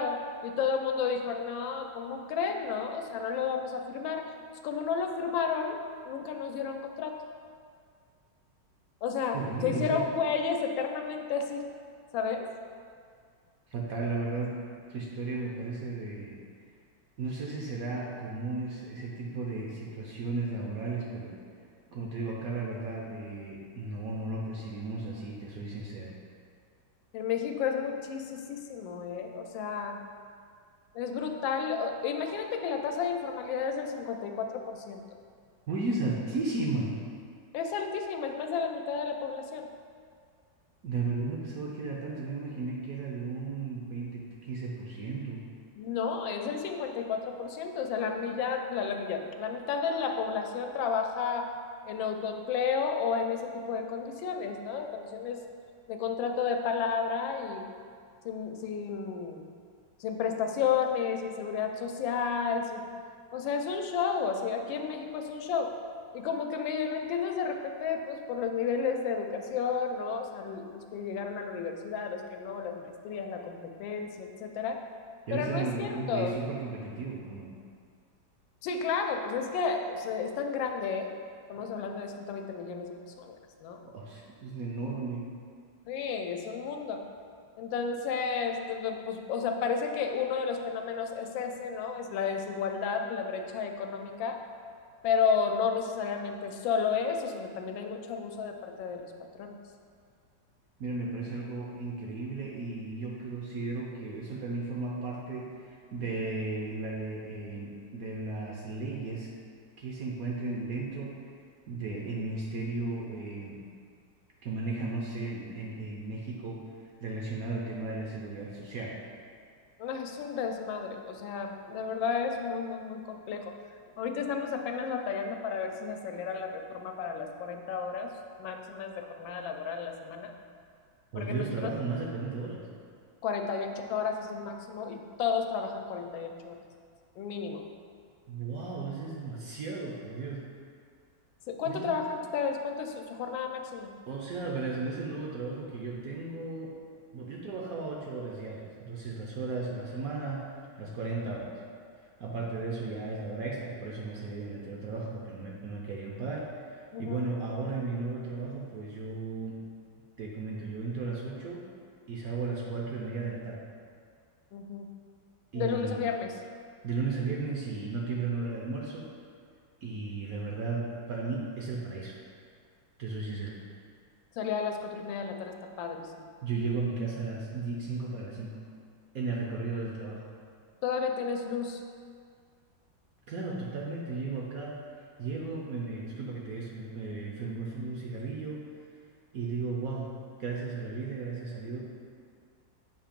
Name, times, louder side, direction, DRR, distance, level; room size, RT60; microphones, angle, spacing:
voice 1, 0.0-4.3 4.6-5.8 6.1-7.2 9.0-11.6 12.1-12.5 27.1-30.0 30.9-35.2 37.5-39.7 45.8-51.5 51.9-55.4 55.9-57.7 58.2-59.5 60.0-62.9 63.3-65.7 66.1-74.8 75.3-76.4 78.6-81.2 81.5-83.8 85.9-87.0 87.6-94.4 95.0-99.1 99.4-99.6 119.8-123.5 124.0-128.1 128.4-130.3 131.1-131.7 133.2-136.6 137.2-137.6 141.5-143.9 156.9-157.2 164.5-164.9 165.5-166.3 174.4-176.2 180.8-181.8, left 6 dB, 85° left, 4 dB, 1.3 m, -32 dB
voice 2, 9.3-10.1 13.7-14.6 14.9-16.4 17.2-21.3 21.9-26.1 35.7-36.9 40.8-45.4 75.3-77.5 83.8-85.3 100.8-109.3 109.8-111.2 111.7-113.6 114.4-116.6 117.0-119.0 131.1-132.6 138.3-140.5 141.6-142.0 144.1-146.7 147.1-150.5 150.8-151.5 152.2-159.5 160.2-161.6 162.1-163.6 165.5-166.1 166.8-169.1 169.8-172.2 173.0-173.6 176.4-178.5 179.1-180.2 183.3-184.8 185.2-188.7 189.3-190.1 190.4-191.8, right 3 dB, 65° right, -2 dB, 0.9 m, -35 dB
7.3 x 2.8 x 5.1 m, 2.2 s
omnidirectional pair, 2.0 m